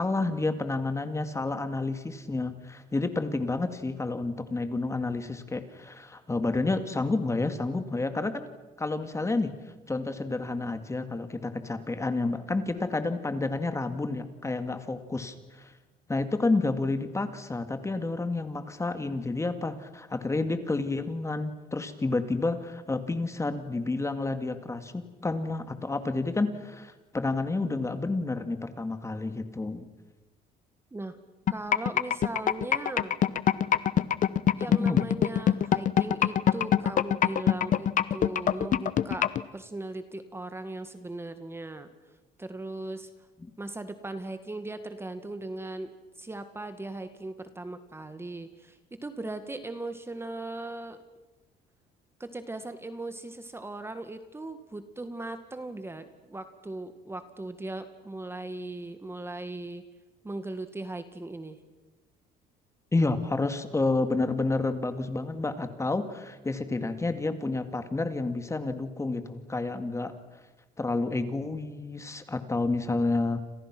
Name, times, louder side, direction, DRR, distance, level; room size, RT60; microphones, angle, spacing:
voice 1, 0.0-8.5 8.8-9.5 9.9-15.7 16.1-29.9 34.7-35.0 62.9-70.1 70.8-73.4, left 3 dB, 15° left, 9 dB, 2.1 m, -30 dB
sound 1, 31.5-39.4, left 10 dB, 50° left, 1.0 m, -23 dB
voice 2, 31.5-33.1 34.6-41.9 42.4-43.1 43.6-51.0 52.2-59.8 60.2-61.6, right 2 dB, 15° right, 9 dB, 1.9 m, -38 dB
29.5 x 27.0 x 6.2 m, 1.2 s
cardioid pair, 110°, 17 cm